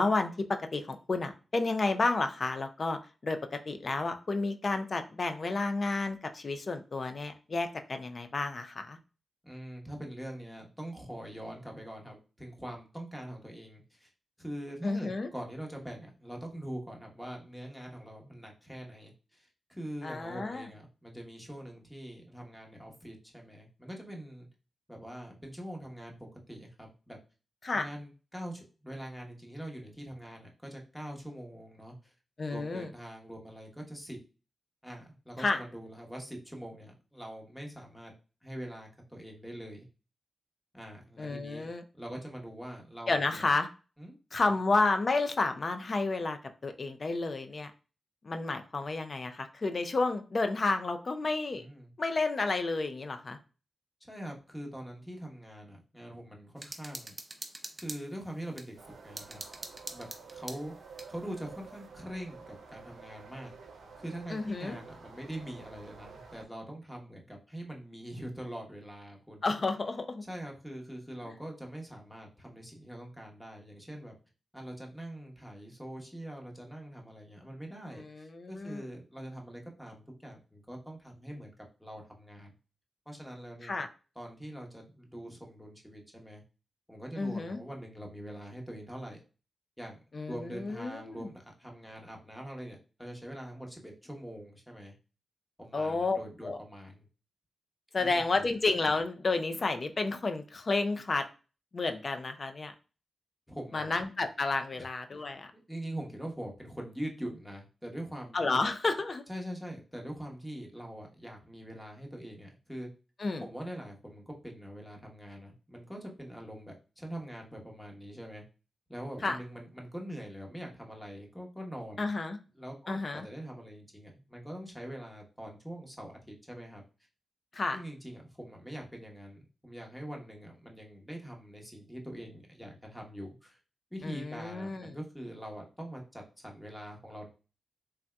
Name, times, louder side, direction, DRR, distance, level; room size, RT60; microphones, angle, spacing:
voice 1, 0.0-9.0 14.8-15.3 20.0-20.7 27.6-27.9 32.4-32.9 35.4-35.6 41.2-41.8 43.1-43.7 44.3-47.7 48.2-51.7 52.0-53.4 64.3-64.8 69.4-70.2 78.0-78.9 83.6-83.9 87.2-87.6 90.1-91.3 95.7-96.2 96.4-96.6 97.9-101.3 101.7-102.7 103.7-105.5 108.3-109.2 113.2-113.5 119.2-119.4 122.0-122.4 122.9-123.2 127.5-127.8 134.0-135.0, left 3 dB, 50° left, 7 dB, 0.4 m, -31 dB
voice 2, 9.4-14.1 14.4-24.5 24.9-26.2 26.5-27.2 27.7-32.1 32.5-34.2 34.8-38.1 38.4-39.8 40.7-41.7 41.9-43.5 44.0-44.1 44.4-44.5 51.5-51.9 54.0-57.1 57.8-58.7 59.0-59.4 59.9-60.1 60.3-60.7 61.1-63.5 64.0-69.4 70.3-74.1 74.5-81.5 81.8-82.5 83.1-83.8 84.1-86.4 86.9-89.2 89.8-90.0 90.3-94.9 95.6-97.1 98.0-98.4 103.5-103.9 104.7-104.8 105.5-108.7 109.3-112.9 113.4-118.4 118.9-122.1 122.5-126.8 127.7-133.6 133.9-137.3, right 1 dB, 5° left, 1 dB, 1.0 m, -43 dB
sound 1, 56.6-58.7 59.2-61.1, right 2 dB, 30° right, 0.5 m, -44 dB
sound 2, 58.8-66.4, right 5 dB, 90° right, 0.5 m, -50 dB
3.4 x 2.7 x 2.2 m, 0.34 s
cardioid pair, 55°, 0 cm